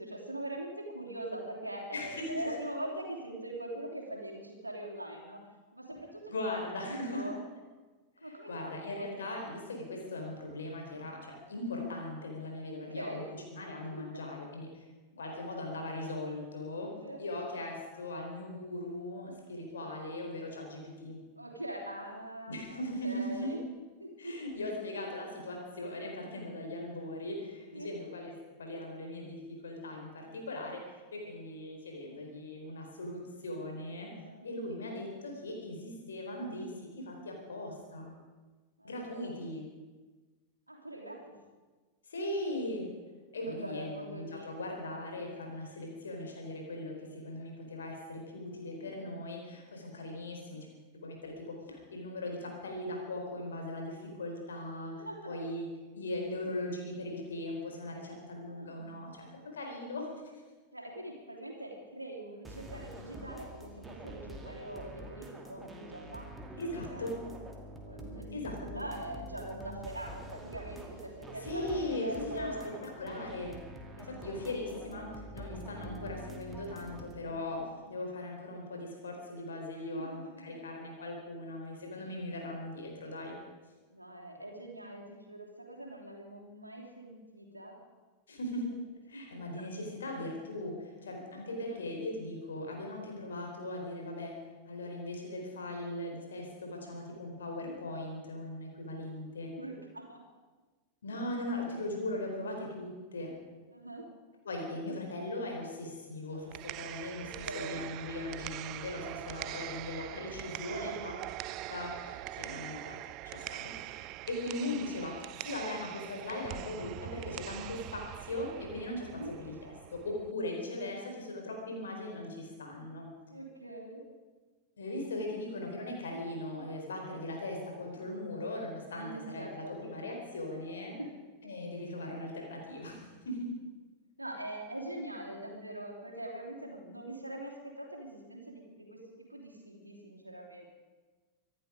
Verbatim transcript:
Cioè, sono veramente curiosa perché, ehm, la prima volta che sento di qualcuno che fa dei recetari online, no, ma soprattutto su Guarda YouTube, come come Guarda, in realtà, visto che questo è un problema che era, cioè, importante nella mia vita, perché io amo cucinare e amo mangiare, quindi in qualche modo andava risolto, io ho chiesto al mio guru spirituale, ovvero ChatGPT. Oka ah, okay. Gli ho spiegato la situazione partendo dagli albori, dicendo quali s quali erano le mie difficoltà in particolare e quindi chiedendogli una soluzione e lui mi ha detto che esistevano dei siti fatti apposta, gratuiti. Ah, pure gratis? Sì! E Che quindi niente, ho bello. cominciato a guardare, fare una selezione, scegliere quello che secondo me poteva essere più utile per noi. Poi son carinissimi, cioè ti puoi mettere tipo il numero di cappelli da cuoco in base alla difficoltà, poi gli e gli orologini per il tempo, se una ricetta lunga o no, cioè proprio carino. Eh, quindi praticamente crei una sorta di guida come se cucinare gratuito su Esatto, esatto. Ah, è già una novità praticamente per te. Sì, sì, sì, no, spettacolare. Infatti fierissima, non mi stanno ancora seguendo tanto, però devo fare ancora un po' di sforzo di base io a caricarne qualcuno e secondo me mi verranno dietro, dai. No, è è geniale, ti giuro, questa cosa non l'avevo mai sentita. Eh, ma di necessità virtù, cioè anche perché io ti dico, abbiamo anche provato a dire: "Vabbè, allora invece del file di testo facciamo tipo un PowerPoint, un equivalente." Urca. No, no, te lo giuro, le ho provate tutte. Ah-ah. Poi mio fratello è ossessivo su 'sta cosa, lui non si può rimanere quello deve essere proprio precisione fatta, ehm, e quindi mi diceva: "Sì, vabbè, ma questo slide c'è tanto spazio e quindi non c'è spazio per il testo." Oppure viceversa: "Ci sono troppe immagini e non ci stanno." Okay. E visto che ti dicono che non è carino, ehm, sbatterti la testa contro il muro, nonostante sarebbe la tua prima reazione, eh, devi trovare un'alternativa. No, è è geniale davvero, perché veramente non non mi sarei mai aspettata l'esistenza di di questo tipo di siti sinceramente.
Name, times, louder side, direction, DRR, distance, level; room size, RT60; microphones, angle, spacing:
voice 1, 0.0-5.4 5.7-6.3 6.9-7.4 8.2-9.1 12.8-13.3 13.8-14.2 17.0-17.2 21.4-23.6 24.0-24.4 27.7-27.9 34.2-35.1 38.8-39.5 40.7-41.3 43.4-45.0 48.5-49.1 54.9-55.3 58.4-59.0 60.7-66.6 66.9-67.1 67.9-72.8 74.6-74.7 77.1-77.6 79.7-80.6 83.9-87.8 88.6-88.7 89.1-89.3 89.6-89.7 91.5-91.8 97.6-97.7 99.5-100.2 103.7-104.1 104.8-104.9 107.2-107.8 110.2-110.3 110.7-111.0 114.7-114.8 119.1-119.4 123.3-124.0 128.9-129.8 130.9-131.1 134.2-140.7, right 1 dB, 85° right, 0 dB, 3.1 m, -43 dB
voice 2, 1.9-2.6 6.3-7.3 8.2-13.2 13.5-14.9 15.1-16.9 17.2-21.2 22.5-23.5 24.2-28.3 28.6-34.1 34.4-38.1 38.8-39.6 42.1-42.9 43.3-50.7 51.0-55.6 55.9-59.3 59.5-60.4 66.6-67.2 68.3-68.8 71.4-72.5 72.8-73.6 74.0-83.4 88.3-88.7 89.1-94.4 94.7-99.5 101.0-103.3 104.4-111.1 111.7-123.1 124.8-130.9 131.4-133.5, left 1 dB, 70° left, 1 dB, 4.3 m, -39 dB
sound 1, 62.4-77.2, right 1 dB, 10° right, 2.5 m, -46 dB
sound 2, 106.3-120.3, right 16 dB, 40° right, 0.5 m, -43 dB
25.0 x 11.0 x 5.1 m, 1.3 s
figure-of-eight pair, 90°, 0 cm